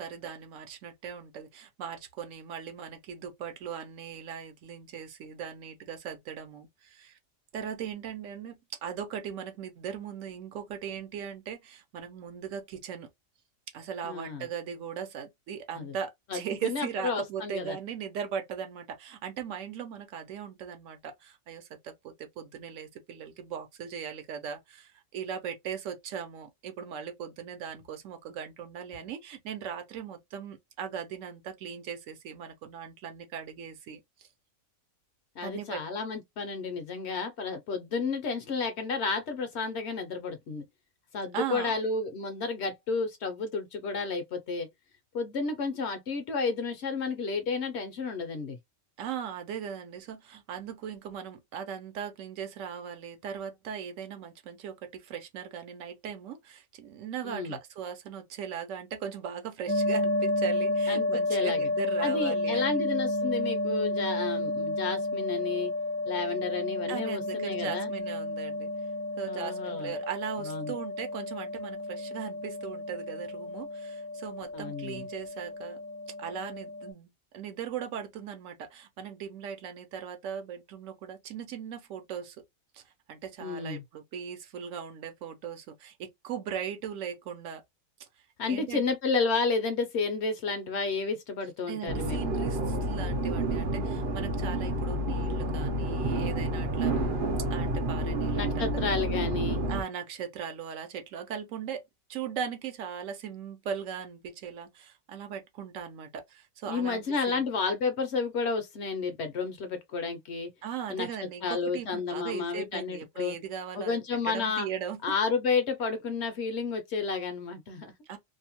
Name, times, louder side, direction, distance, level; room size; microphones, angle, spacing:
voice 1, 0.0-7.2 7.5-8.6 8.8-13.1 13.7-34.3 35.4-35.8 41.3-41.8 49.0-62.8 66.9-68.7 69.2-75.8 76.2-82.4 82.7-82.8 83.1-87.6 88.0-88.1 88.5-88.8 91.7-97.0 97.5-98.9 99.7-101.8 102.1-107.5 110.6-115.0 118.1-118.2, right 8 dB, 75° right, 1.0 m, -39 dB
voice 2, 14.0-14.4 15.7-16.0 16.3-17.8 35.4-40.6 41.1-44.7 45.1-48.6 57.2-57.6 60.9-61.7 62.0-65.7 66.1-67.9 69.3-70.0 70.4-70.8 74.5-75.0 83.4-83.8 88.4-92.2 98.3-99.6 106.7-110.5 110.9-111.1 111.4-113.3 113.7-114.7 115.0-117.9, left 4 dB, 65° left, 0.7 m, -31 dB
sound 1, 59.7-76.9, left 2 dB, 15° left, 0.5 m, -31 dB
sound 2, 91.9-99.8, right 1 dB, 55° right, 0.6 m, -29 dB
2.6 x 2.1 x 2.8 m
omnidirectional pair, 1.4 m